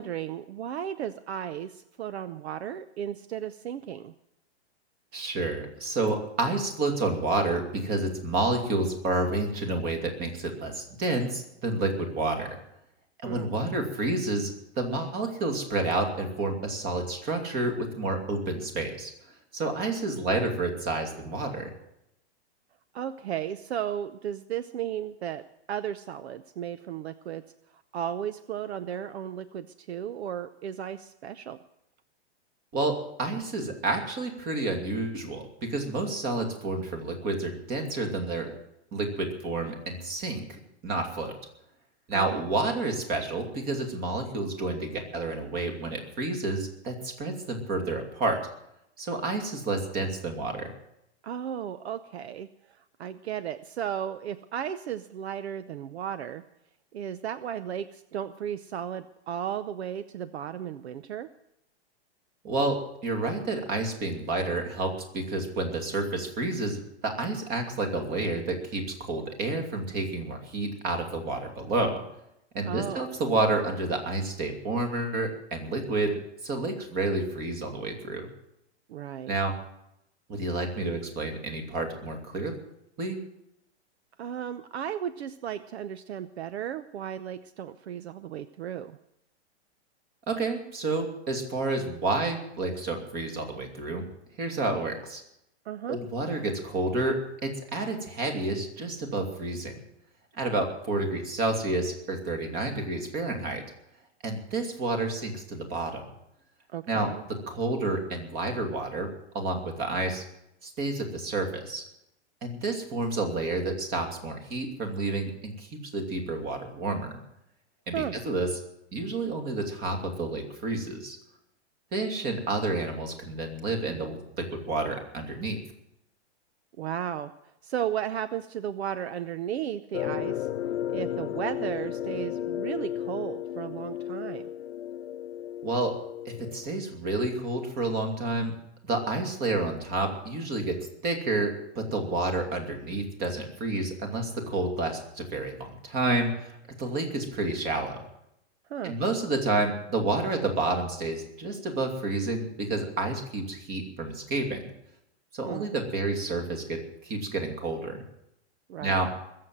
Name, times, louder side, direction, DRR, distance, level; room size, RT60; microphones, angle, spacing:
voice 1, 0.0-4.1 13.3-13.5 22.9-27.4 27.9-31.6 42.1-42.4 51.2-52.5 53.0-56.4 56.9-61.3 72.6-73.0 78.9-79.3 84.2-89.0 95.7-96.0 106.7-107.2 117.9-118.2 126.8-127.3 127.6-130.5 130.9-134.5 148.7-149.0 155.4-155.7 158.7-159.0, right 10 dB, 70° right, 13 dB, 0.7 m, -34 dB
voice 2, 5.1-12.5 13.2-19.1 19.5-21.7 32.7-38.5 38.9-41.3 42.1-48.4 49.0-50.7 62.4-62.8 63.0-72.0 72.5-78.3 79.3-79.5 80.3-82.5 83.0-83.2 90.3-94.0 94.4-95.2 95.9-97.2 97.4-99.8 100.3-103.6 104.2-106.0 106.9-107.1 107.5-109.1 109.3-110.2 110.6-111.8 112.4-117.2 117.9-118.5 118.9-121.2 121.9-125.6 135.6-135.9 136.3-138.5 138.8-140.8 141.0-148.0 148.8-154.6 155.3-158.0 158.8-159.1, right 2 dB, 25° right, 4 dB, 2.5 m, -30 dB
sound 1, 129.9-136.7, left 11 dB, 70° left, 0.8 m, -34 dB
20.5 x 7.8 x 7.6 m, 0.81 s
hypercardioid pair, 145°, 34 cm